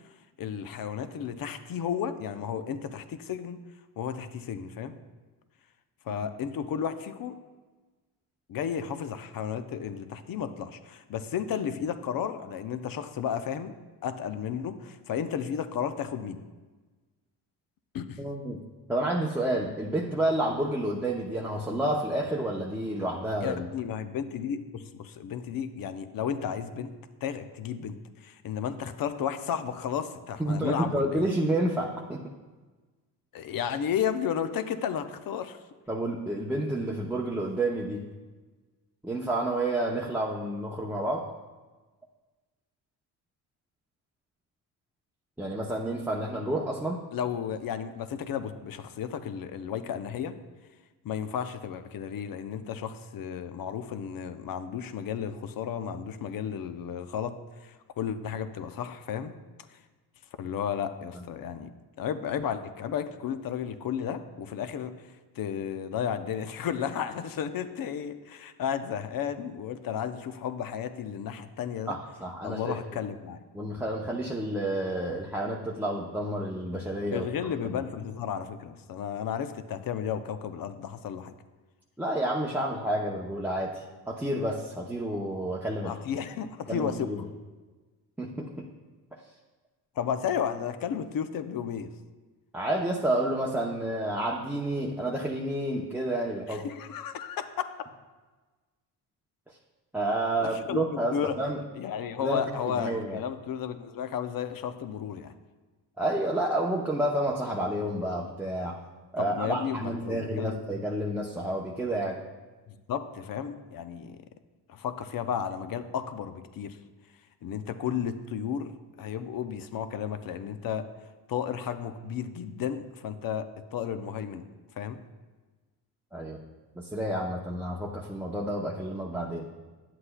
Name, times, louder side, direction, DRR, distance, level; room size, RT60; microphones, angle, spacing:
voice 1, 0.4-3.6 4.0-4.9 6.1-7.4 8.5-13.7 14.0-16.4 17.9-18.3 23.4-26.9 27.2-31.3 33.3-35.6 47.1-50.3 51.0-59.3 60.4-61.7 62.0-64.9 65.4-72.0 72.4-73.4 77.1-81.4 85.8-87.1 90.0-91.9 96.5-97.7 100.4-101.4 101.8-105.3 109.2-110.6 112.7-114.2 114.7-116.8 117.4-118.7 119.0-120.9 121.3-124.5 124.8-125.0, left 8 dB, 55° left, 10 dB, 0.6 m, -33 dB
voice 2, 18.2-18.6 18.9-23.6 30.4-32.2 35.9-38.0 39.0-41.3 45.4-47.0 71.9-72.8 73.5-77.3 77.6-77.8 82.0-85.9 86.7-87.2 88.2-88.7 92.5-96.6 99.9-101.6 102.2-103.2 106.0-108.8 109.1-112.2 126.1-126.4 126.8-129.5, right 1 dB, 5° right, -2 dB, 0.7 m, -30 dB
9.8 x 7.7 x 2.2 m, 1.3 s
cardioid pair, 80°, 42 cm